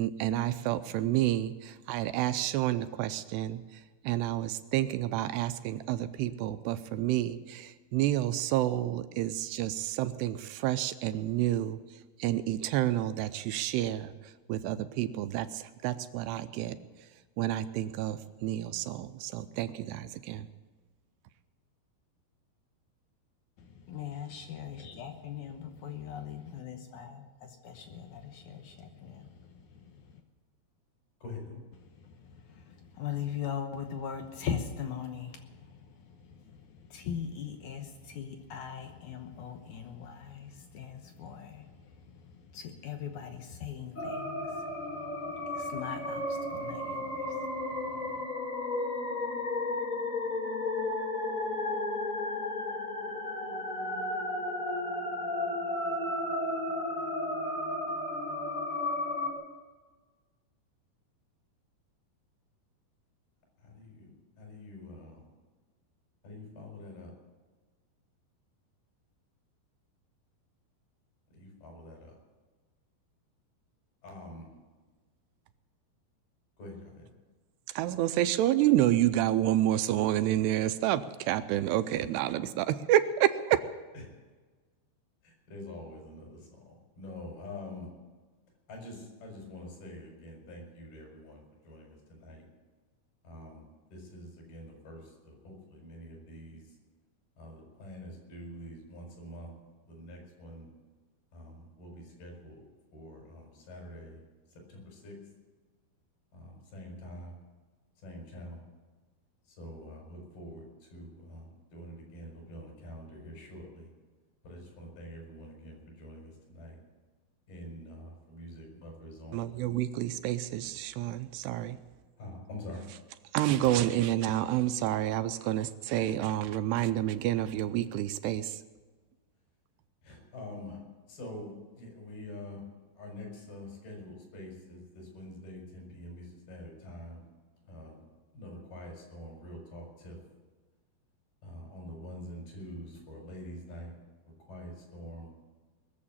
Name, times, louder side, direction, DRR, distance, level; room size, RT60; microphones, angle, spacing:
voice 1, 0.0-17.1 17.4-20.5 77.7-83.6 119.3-121.8 123.3-128.6, right 13 dB, 80° right, 12 dB, 2.6 m, -29 dB
voice 2, 23.9-29.3 33.0-35.4 36.9-41.6 42.5-44.5 45.6-47.2, left 8 dB, 80° left, 5 dB, 1.7 m, -39 dB
voice 3, 31.2-31.6 63.6-65.2 66.2-67.1 71.3-72.1 74.0-74.5 76.6-77.1 85.2-87.9 88.7-92.4 93.2-96.7 97.4-99.5 99.8-100.7 101.3-102.6 102.9-104.2 104.5-105.1 106.3-107.4 108.0-108.6 109.5-113.9 114.4-116.8 117.5-119.7 122.2-122.9 130.0-130.8 131.1-132.6 133.0-137.2 137.7-138.0 138.3-140.2 141.4-143.9 144.5-145.3, left 1 dB, 60° left, 1 dB, 6.4 m, -46 dB
sound 1, 44.0-59.3, left 2 dB, 40° left, 1.2 m, -33 dB
21.0 x 7.5 x 8.6 m, 1.3 s
omnidirectional pair, 5.1 m